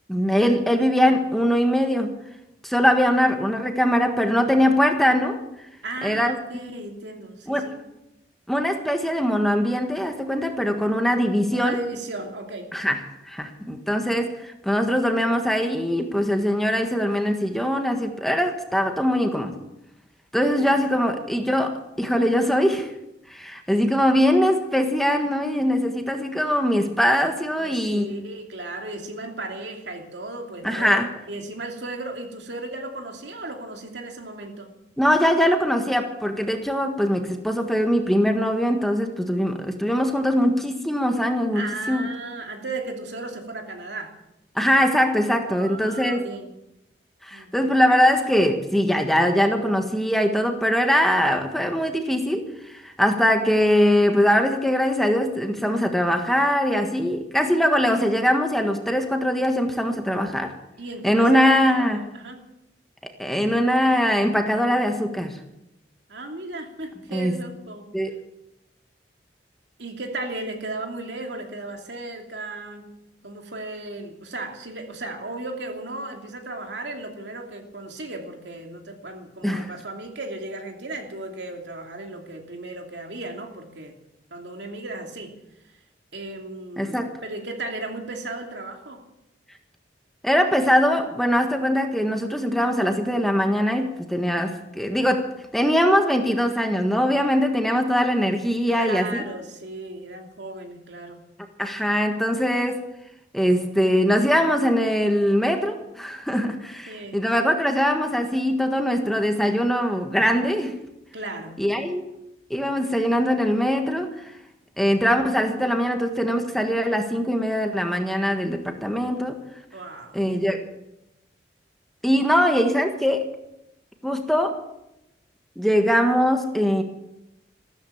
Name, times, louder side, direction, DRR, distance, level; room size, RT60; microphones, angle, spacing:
voice 1, 0.1-2.1 2.6-5.4 6.0-6.3 7.5-7.7 8.5-11.8 12.7-13.0 13.2-19.5 20.3-22.9 23.3-28.0 30.6-31.1 35.0-42.1 44.5-46.2 47.2-60.5 61.0-62.0 63.2-65.4 67.1-67.4 67.9-68.2 79.4-79.7 86.8-87.1 90.2-99.1 101.6-102.8 103.3-110.7 111.6-112.0 112.5-114.3 114.8-119.4 120.1-120.6 122.0-123.3 124.0-124.6 125.6-126.8, equal, ahead, 4 dB, 1.5 m, -22 dB
voice 2, 5.8-7.7 11.5-12.7 20.6-20.8 27.6-34.7 41.5-44.1 45.4-46.5 47.3-47.8 60.8-62.5 66.1-67.9 69.8-72.9 73.2-84.0 84.3-85.3 86.1-89.0 98.7-101.2 106.9-107.2 111.1-111.7 119.7-120.2, right 2 dB, 75° right, 3 dB, 2.8 m, -35 dB
14.5 x 13.5 x 7.3 m, 0.86 s
head